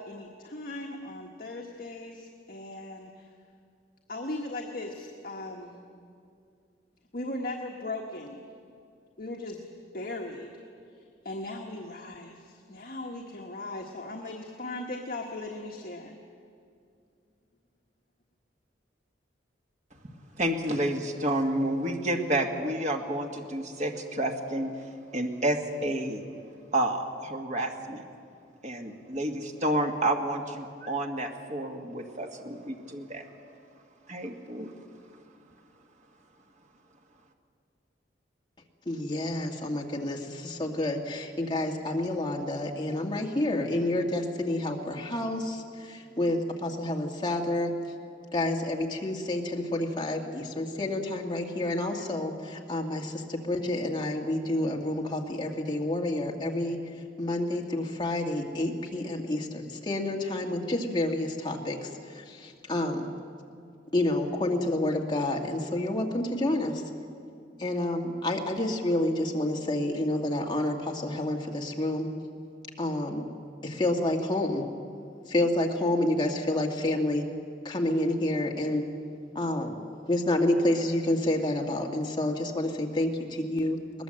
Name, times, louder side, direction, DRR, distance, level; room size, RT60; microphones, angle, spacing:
voice 1, 0.0-3.3 4.1-5.8 7.1-8.4 9.2-9.7 9.9-10.5 11.0-16.1, left 2 dB, 55° left, 0 dB, 1.5 m, -38 dB
voice 2, 20.4-24.7 25.1-26.2 26.7-28.0 28.6-33.3 34.1-34.7, right 1 dB, 40° right, 3 dB, 1.8 m, -30 dB
voice 3, 38.9-47.7 48.3-56.8 57.2-63.1 63.9-66.8 67.6-72.1 72.8-73.2 73.6-74.7 75.3-77.2 77.6-78.8 79.4-79.8 80.1-83.8, left 1 dB, 25° left, 0 dB, 1.9 m, -29 dB
21.0 x 19.5 x 7.8 m, 2.4 s
head